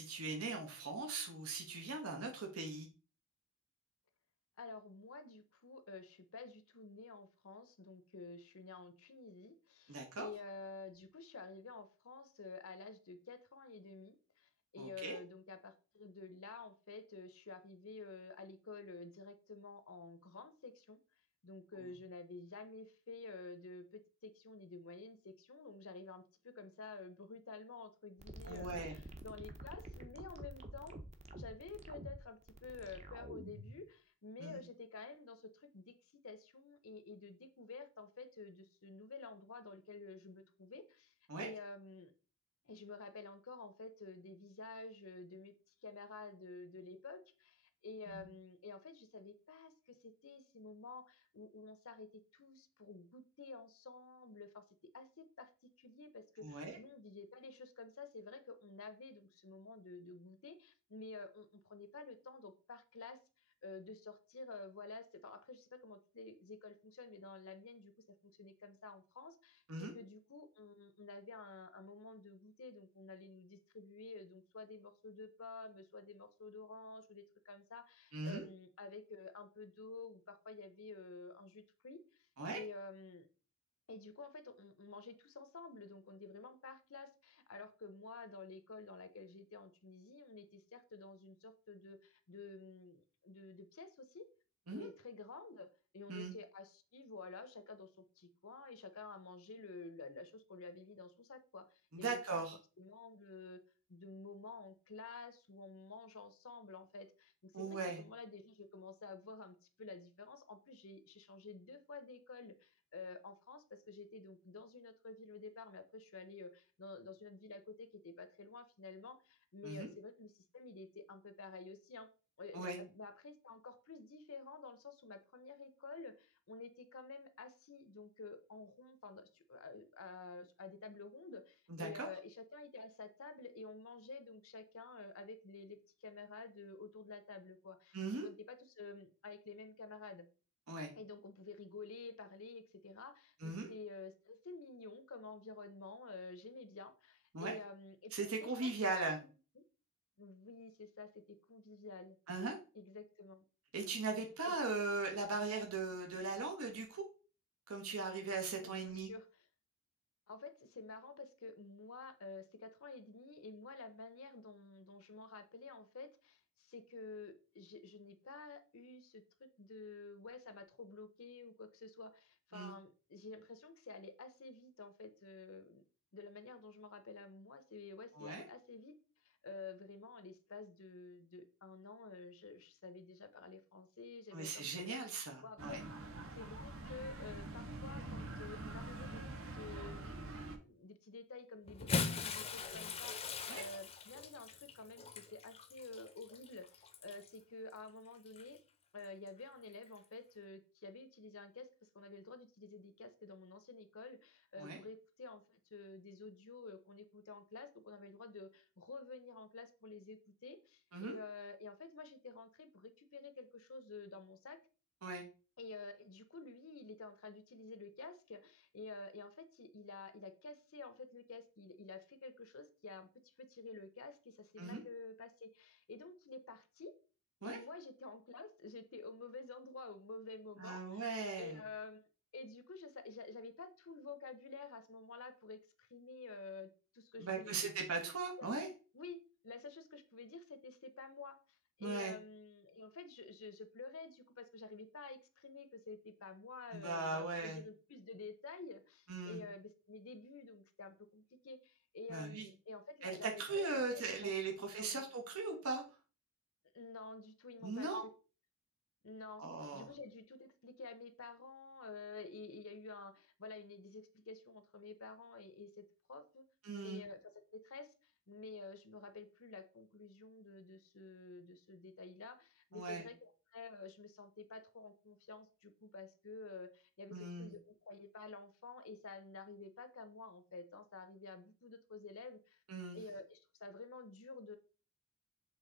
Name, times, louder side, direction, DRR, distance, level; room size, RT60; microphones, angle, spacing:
voice 1, 0.0-2.9 9.9-10.3 14.8-15.2 28.5-28.9 34.4-34.6 41.3-41.5 48.1-48.2 56.4-56.8 69.7-69.9 78.1-78.5 82.4-82.6 94.7-94.9 96.1-96.3 101.9-102.6 107.5-108.0 119.6-119.9 122.5-122.8 131.7-132.1 137.9-138.3 140.7-140.9 143.4-143.7 147.3-147.6 148.1-149.2 152.3-152.5 153.7-157.0 157.7-159.1 172.5-172.7 178.2-178.5 184.3-185.8 193.5-193.6 204.6-204.8 210.9-211.2 215.0-215.2 224.6-224.8 227.4-227.6 230.6-231.6 237.2-238.7 241.8-242.1 246.7-247.6 249.1-249.4 252.1-252.5 253.0-255.8 257.6-258.0 259.4-259.9 266.6-267.0 272.7-273.1 277.1-277.5 282.7-283.0, right 3 dB, 85° right, 3 dB, 1.2 m, -40 dB
voice 2, 4.6-21.0 21.4-31.0 31.3-35.9 36.2-42.1 42.6-45.5 45.8-54.6 54.9-55.5 55.8-63.2 63.6-82.0 82.5-83.3 83.9-94.3 94.7-102.4 102.8-103.6 103.9-122.1 122.4-140.3 140.9-148.9 149.2-149.3 149.6-149.7 150.2-152.2 152.7-153.4 154.4-154.8 158.6-159.3 160.3-175.8 176.1-178.9 179.2-185.8 186.3-189.3 189.5-190.1 190.5-198.6 198.9-201.7 201.9-214.6 215.6-223.1 223.4-226.9 227.4-231.1 231.4-232.0 232.3-237.7 238.4-238.5 238.9-239.2 239.4-241.4 241.8-255.0 256.7-258.1 259.0-259.5 259.7-267.9 268.3-282.6 282.9-284.6, left 3 dB, 75° left, 11 dB, 0.8 m, -51 dB
sound 1, 28.2-33.8, right 1 dB, 30° right, 0.6 m, -50 dB
sound 2, 185.6-190.6, right 2 dB, 70° right, 1.0 m, -46 dB
Bathtub (filling or washing) / Splash splatter, 191.7-197.4 198.3-198.4 199.9-200.0, left 5 dB, 25° left, 0.5 m, -41 dB
7.2 x 3.4 x 3.9 m, 0.34 s
head